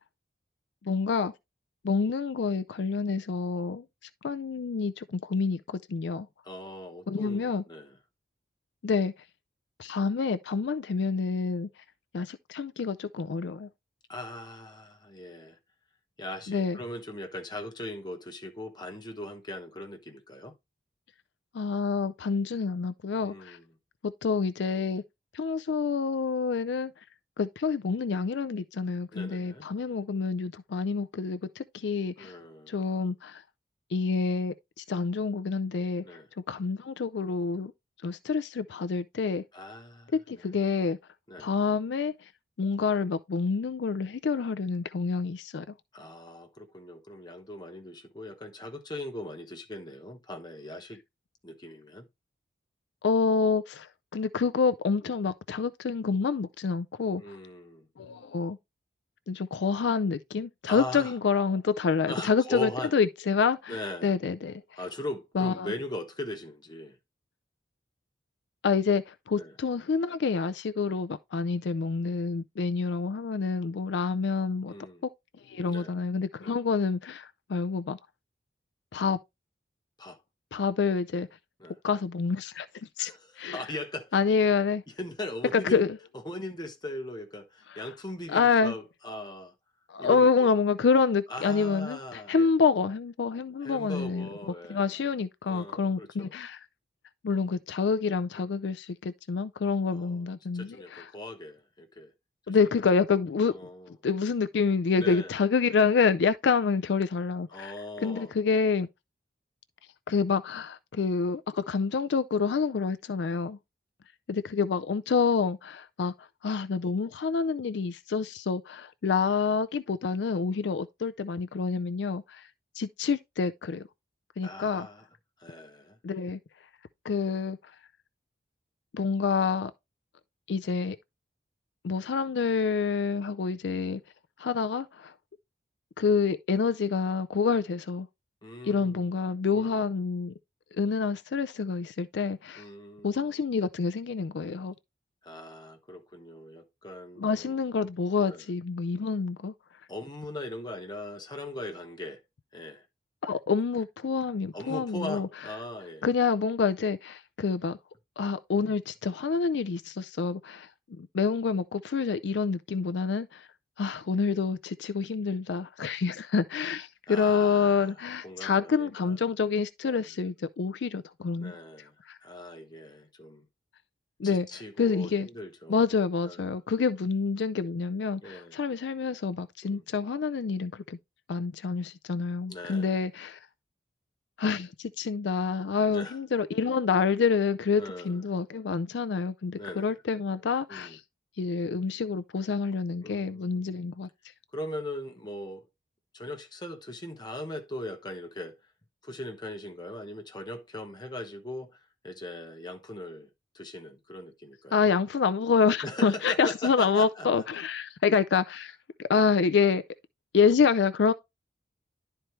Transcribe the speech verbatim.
뭔가 먹는 거에 관련해서 습관이 쪼끔 고민이 있거든요. 아 어떤 뭐냐면 네. 네. 밤에 밤만 되면은 야식 참기가 쪼끔 어려워요. 아 예. 야식. 네. 그러면 좀 약간 자극적인 거 드시고 반주도 함께하는 그런 느낌일까요? 아 반주는 안 하고요. 음. 보통 이제 평소에는 그 평소에 먹는 양이라는 게 있잖아요. 근데 네네네. 밤에 먹으면 유독 많이 먹게 되고 특히 음. 좀 이게 진짜 안 좋은 거긴 한데 네. 좀 감정적으로 좀 스트레스를 받을 때 아 특히 그게 네. 밤에 뭔가를 막 먹는 걸로 해결하려는 경향이 있어요. 아 그렇군요. 그럼 양도 많이 드시고 약간 자극적인 거 많이 드시겠네요, 밤에 야식 느낌이면. 어 근데 그거 엄청 막 자극적인 것만 먹진 않고 음. 어 좀 거한 느낌? 아. 자극적인 거랑은 또 달라요. 그 아 자극적일 거한. 때도 있지만 네. 네네네. 아 주로 그럼 막 메뉴가 어떻게 되시는지. 아 이제 네. 보통 흔하게 야식으로 막 많이들 먹는 메뉴라고 하면은 뭐 라면 뭐 음. 떡볶이 이런 네. 거잖아요. 근데 네. 그런 거는 말고 막 밥 밥. 밥을 이제 네. 볶아서 먹는다든지 아 약간 아니면은 옛날 약간 어머님 그 어머님들 스타일로 약간 양품 아 비빔밥 아 어 이런 느낌. 뭔가, 뭔가 그런 느낌 아니면은 아 네. 햄버거, 햄버 햄 햄버거는 햄버거. 먹기가 예. 쉬우니까 어 그런 근데 그렇죠. 물론 그 자극이라면 자극일 수 있겠지만 그런 걸 어 진짜 좀 먹는다든지 약간 거하게 이렇게 네 그러니까 드시는군요. 약간 무 어. 네 무슨 느낌인지 그러니까 그 네. 자극이랑은 약간은 결이 달라요. 근데 어. 그게 그 막 그 아까 감정적으로 하는 거라고 했잖아요. 근데 그게 막 엄청 막 '아 나 너무 화나는 일이 있었어.'라기보다는 오히려 어떨 때 많이 그러냐면요. 지칠 때 그래요. 그니까 아 예. 네. 그 뭔가 이제 뭐 사람들하고 이제 하다가 그 에너지가 고갈돼서 이런 음. 뭔가 음. 묘한 은은한 스트레스가 있을 때 음. 보상 심리 같은 게 생기는 거예요. 아 그렇군요. 약간 뭐 '맛있는 거라도 네. 먹어야지.' 뭐 이런 거? 업무나 이런 거 아니라 사람과의 관계. 예. 어 업무 포함이 업무 포함. 포함으로 아 예. 그냥 뭔가 이제 그 막 '아 오늘 진짜 화나는 일이 있었어. 매운 걸 먹고 풀자.' 이런 느낌보다는 '아 오늘도 지치고 힘들다.' 그런 아 공감이 작은 갑니다. 감정적인 스트레스일 때 오히려 더 그런 네. 것 같아요. 아 이게 좀 네. 그래서 지치고 이게 힘들죠. 맞아요, 맞아요. 아. 그게 문제인 게 뭐냐면 예. 사람이 살면서 막 음. 진짜 화나는 일은 그렇게 많지 않을 수 있잖아요. 네. 근데 '아유 지친다. 네. 아유 힘들어.' 이런 날들은 그래도 어. 빈도가 꽤 많잖아요. 근데 네네. 그럴 때마다 음. 이제 음식으로 보상하려는 게 음. 문제인 것 같아요. 그러면은 뭐 저녁 식사도 드신 다음에 또 약간 이렇게 푸시는 편이신가요? 아니면 저녁 겸 해 가지고 이제 양푼을 드시는 그런 느낌일까요? 아 양푼 안 먹어요. 양푼 안 먹고 그러니까, 그러니까 아 이게 예시가 그냥 그렇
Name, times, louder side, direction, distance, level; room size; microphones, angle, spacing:
voice 1, 0.8-1.3 1.8-3.8 4.2-6.3 7.1-7.6 8.8-9.1 9.8-11.7 12.1-13.7 16.5-16.8 21.5-23.6 24.0-25.0 25.3-26.9 27.4-32.3 32.7-33.4 33.9-36.2 36.5-37.7 38.0-39.4 40.1-41.0 41.4-42.3 42.6-45.6 53.0-57.2 58.0-58.6 59.3-64.5 65.3-65.7 68.6-74.7 75.5-78.0 78.9-79.2 80.5-81.3 81.8-82.7 83.0-83.1 83.4-83.6 84.1-84.8 85.5-85.9 88.3-88.7 89.9-94.3 94.7-96.6 97.2-101.1 102.5-103.5 104.0-107.7 108.0-108.9 110.1-113.6 114.3-122.5 122.7-123.9 124.4-124.9 126.0-126.4 127.0-127.6 128.9-129.7 130.5-131.0 131.8-134.0 134.4-135.1 136.0-138.1 138.6-140.3 140.7-142.7 143.0-144.7 147.2-149.5 153.2-155.3 156.0-157.8 158.2-163.5 163.8-171.5 172.1-172.2 174.2-175.3 175.7-181.0 181.3-183.4 184.4-191.0 191.4-194.1 204.7-208.8 209.1-209.8 210.3-211.1, left 5 dB, 70° left, 0.4 m, -27 dB
voice 2, 6.4-8.0 14.1-15.6 16.2-20.5 23.2-23.6 29.1-29.7 32.2-32.8 36.0-36.3 39.5-40.4 41.3-41.5 45.9-51.0 51.4-52.1 57.2-57.9 60.7-61.1 62.1-62.9 63.7-64.1 64.8-67.0 69.4-69.5 74.7-75.0 75.6-75.9 76.4-76.6 80.0-80.2 81.6-81.8 83.0-84.2 85.0-85.8 86.2-89.5 90.0-90.5 91.3-92.5 93.6-95.0 95.5-96.3 97.4-97.6 98.3-98.6 99.9-102.1 102.5-102.7 103.5-103.9 104.9-105.3 107.5-108.3 124.4-125.0 125.4-126.0 138.4-139.2 139.5-139.8 142.6-143.3 145.2-147.6 148.3-148.4 149.9-152.2 152.5-152.9 154.5-156.0 167.1-168.0 168.2-169.2 169.8-170.1 171.4-173.4 174.2-175.9 176.2-176.6 178.2-178.6 179.6-179.9 182.5-183.0 185.9-186.2 187.8-188.2 189.6-190.0 190.7-191.0 193.0-193.8 194.5-195.7 196.1-198.7 199.0-203.3 203.5-204.9 205.8-207.4, left 1 dB, 25° left, 1.1 m, -40 dB
11.0 x 4.5 x 3.2 m
head